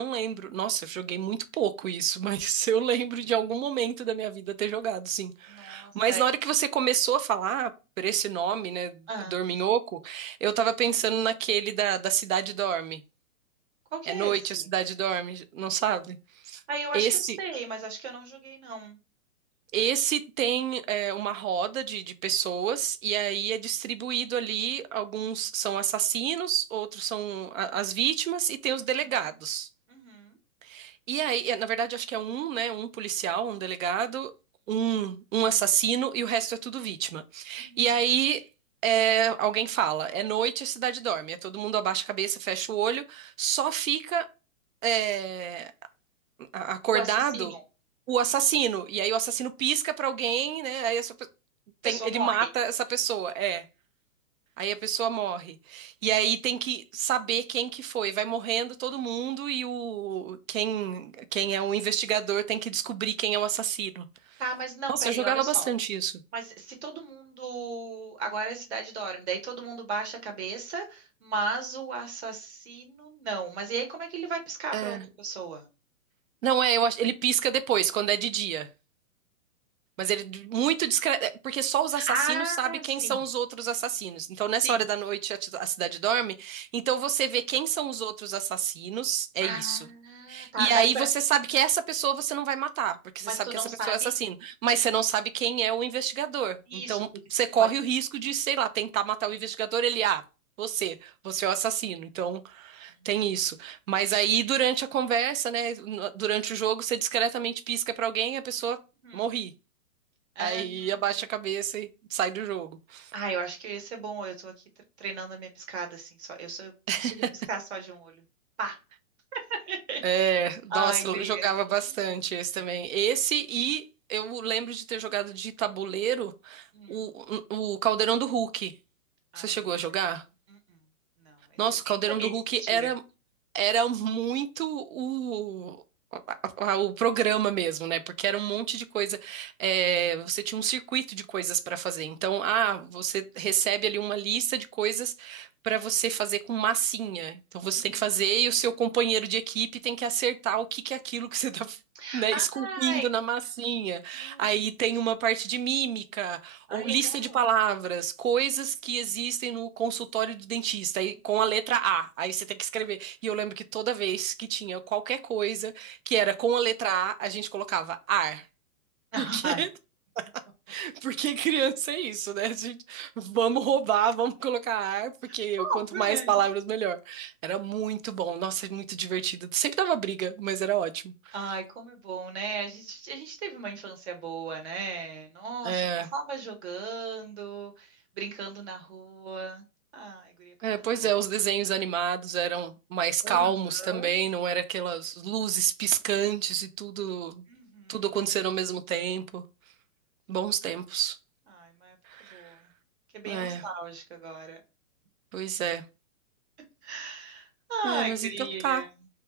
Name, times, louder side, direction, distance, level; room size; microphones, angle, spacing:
voice 1, 0.0-7.7 8.0-13.0 14.1-16.2 16.4-16.6 16.9-17.4 19.7-29.7 30.6-34.3 34.7-38.5 38.8-44.3 44.8-45.7 46.5-47.5 48.1-51.2 51.8-53.6 54.6-64.1 64.9-66.2 74.7-75.0 76.4-78.7 80.0-89.9 90.3-100.2 100.6-108.8 109.1-109.5 110.4-113.1 116.9-117.3 120.0-128.7 129.4-130.2 131.6-133.0 133.5-135.8 136.1-151.8 152.1-168.5 169.2-169.7 170.2-170.3 170.7-181.4 185.6-186.1 190.6-197.4 197.9-199.4 200.3-201.2 202.1-202.5 203.3-203.6 205.3-205.9 207.8-208.8, right 9 dB, 65° right, 0.5 m, -28 dB
voice 2, 5.5-6.2 9.1-9.3 13.9-14.3 16.7-19.0 29.9-30.4 37.6-37.8 46.9-47.6 51.8-52.4 64.4-65.7 66.3-75.7 81.9-83.2 84.6-84.8 89.4-91.1 93.2-94.1 96.7-97.0 97.6-97.7 109.0-109.3 110.4-110.9 113.1-114.5 115.0-117.2 117.5-118.2 118.6-118.8 119.3-120.3 120.7-121.5 122.1-122.2 126.7-127.0 129.3-129.7 131.2-131.4 131.9-132.3 132.6-132.9 147.7-148.1 152.0-153.0 154.1-154.6 156.7-157.4 169.1-169.6 175.6-176.4 181.3-185.7 186.1-187.9 188.2-189.6 189.9-190.5 191.0-191.1 193.2-194.1 197.5-198.0 201.5-201.9 202.3-202.6 203.1-204.6 206.8-208.9, right 4 dB, 50° right, 0.9 m, -35 dB
2.3 x 2.3 x 2.8 m
hypercardioid pair, 150°, 43 cm